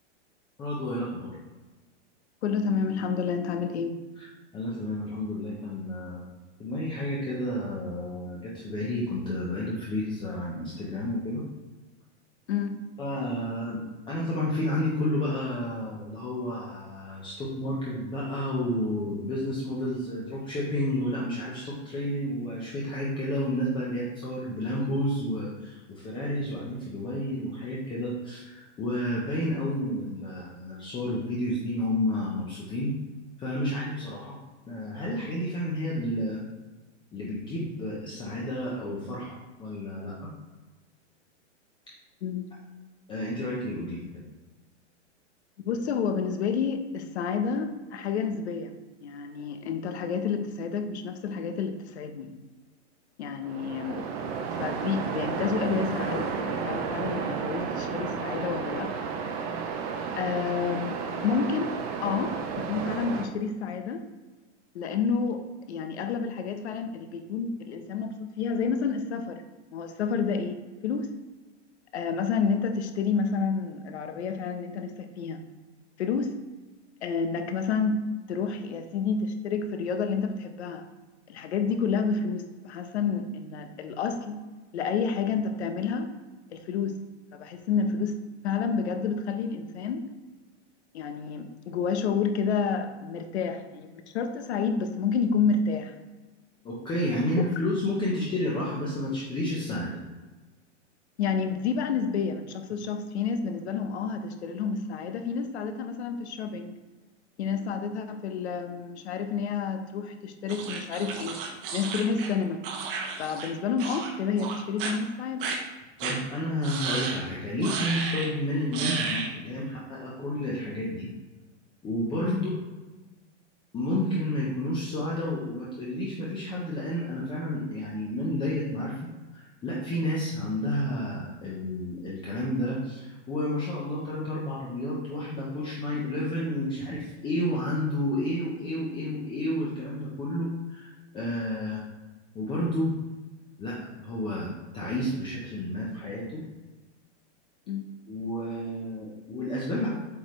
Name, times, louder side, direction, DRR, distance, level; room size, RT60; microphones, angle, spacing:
voice 1, 0.6-1.4 4.2-4.3 4.5-6.2 6.6-11.4 13.0-32.9 33.4-34.4 34.7-36.4 37.1-40.3 43.1-44.2 96.6-100.0 116.0-121.1 121.8-122.5 123.7-129.0 129.3-141.8 142.3-142.9 143.6-146.4 148.1-149.9, left 1 dB, 15° left, -5 dB, 0.9 m, -31 dB
voice 2, 2.4-4.0 12.5-12.9 42.2-42.5 45.6-48.7 49.0-52.3 53.2-54.1 54.5-58.9 60.2-61.7 62.0-64.0 64.7-69.4 69.7-71.1 71.9-75.4 76.0-76.3 77.0-80.9 81.3-84.4 84.7-86.1 86.5-87.0 87.3-88.2 88.4-90.1 90.9-95.9 101.2-106.7 107.4-111.4 111.7-112.6 113.2-115.5 122.3-122.5 147.7-147.9, left 5 dB, 65° left, 7 dB, 1.0 m, -29 dB
Waves surf, 53.4-63.3, right 6 dB, 30° right, 0.6 m, -32 dB
sound 1, 110.5-113.5 113.8-114.1 114.4-114.9 115.4-115.6 116.0-116.2 116.6-117.2 117.6-118.3 118.7-119.3, right 5 dB, 45° right, 1.3 m, -33 dB
8.1 x 5.0 x 3.2 m, 1.2 s
hypercardioid pair, 155°, 36 cm